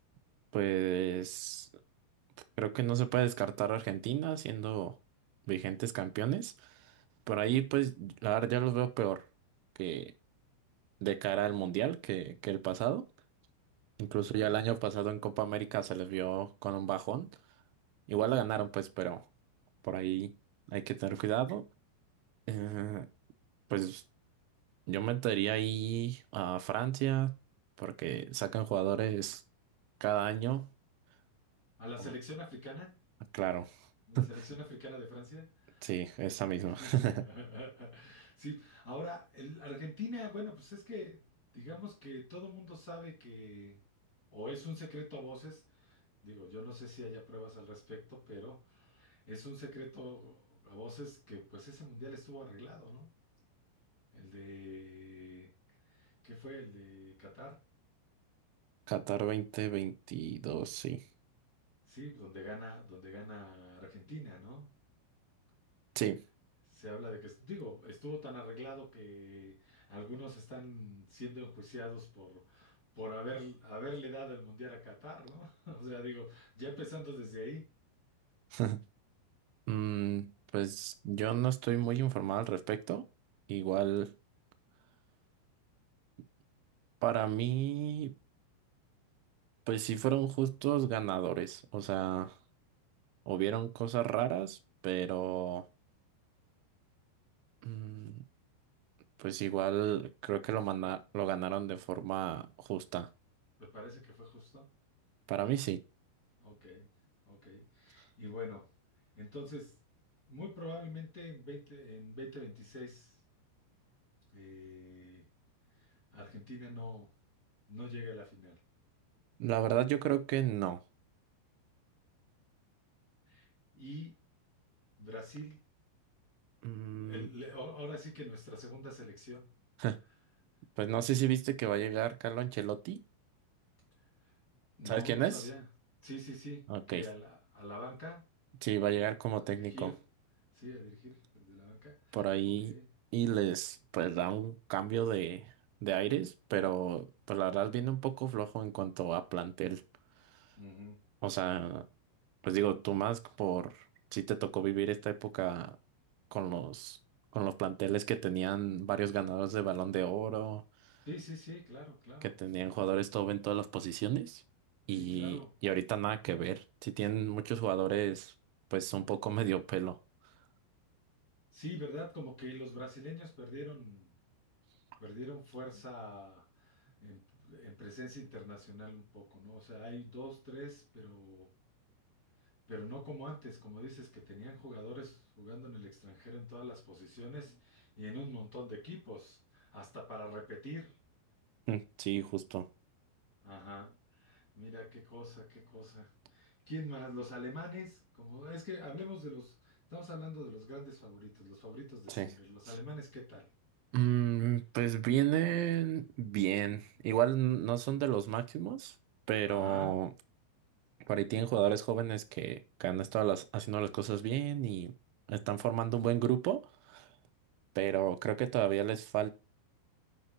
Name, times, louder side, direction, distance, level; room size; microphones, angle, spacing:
voice 1, 0.5-1.7 2.6-4.9 5.5-6.5 7.3-9.2 9.8-10.1 11.0-13.1 14.0-17.3 18.1-19.2 19.8-20.3 20.7-21.7 22.5-23.1 23.7-24.0 24.9-27.4 27.8-29.4 30.0-30.7 32.0-32.1 33.3-33.8 34.2-34.3 35.8-37.3 58.9-61.0 66.0-66.2 78.5-78.8 79.7-83.0 83.5-84.1 87.0-88.2 89.7-92.3 93.3-94.6 94.8-95.7 97.6-98.2 99.2-103.1 105.3-105.8 119.4-120.8 126.6-127.3 129.8-130.0 130.8-133.0 134.9-135.5 136.7-137.1 138.6-139.9 142.1-142.7 143.1-145.5 145.8-149.8 151.2-151.9 152.4-153.8 154.1-155.7 156.3-157.0 157.3-160.6 162.2-164.4 164.9-168.3 168.7-170.0 191.7-192.7 202.1-202.3 202.7-202.8 203.9-208.9 209.3-210.1 211.1-214.9 215.3-216.6 216.9-217.1 217.8-219.3, right 13 dB, 85° right, 2.8 m, -33 dB
voice 2, 31.8-33.0 34.1-35.9 36.8-41.2 41.5-43.8 44.3-53.1 54.1-55.5 55.9-57.6 61.9-64.7 66.7-77.7 103.6-104.6 106.4-106.9 107.2-108.6 109.1-109.7 110.3-113.2 114.3-115.2 116.1-117.1 117.7-118.6 123.3-123.4 123.7-124.1 125.0-125.6 127.0-129.5 134.8-135.6 136.0-138.3 139.5-140.0 140.5-142.3 142.6-142.8 150.6-151.0 161.0-162.3 164.9-165.5 171.5-174.1 175.0-181.5 182.7-190.9 193.4-203.5 209.4-209.9, left 1 dB, 65° left, 0.8 m, -45 dB
9.5 x 5.2 x 4.1 m
omnidirectional pair, 5.9 m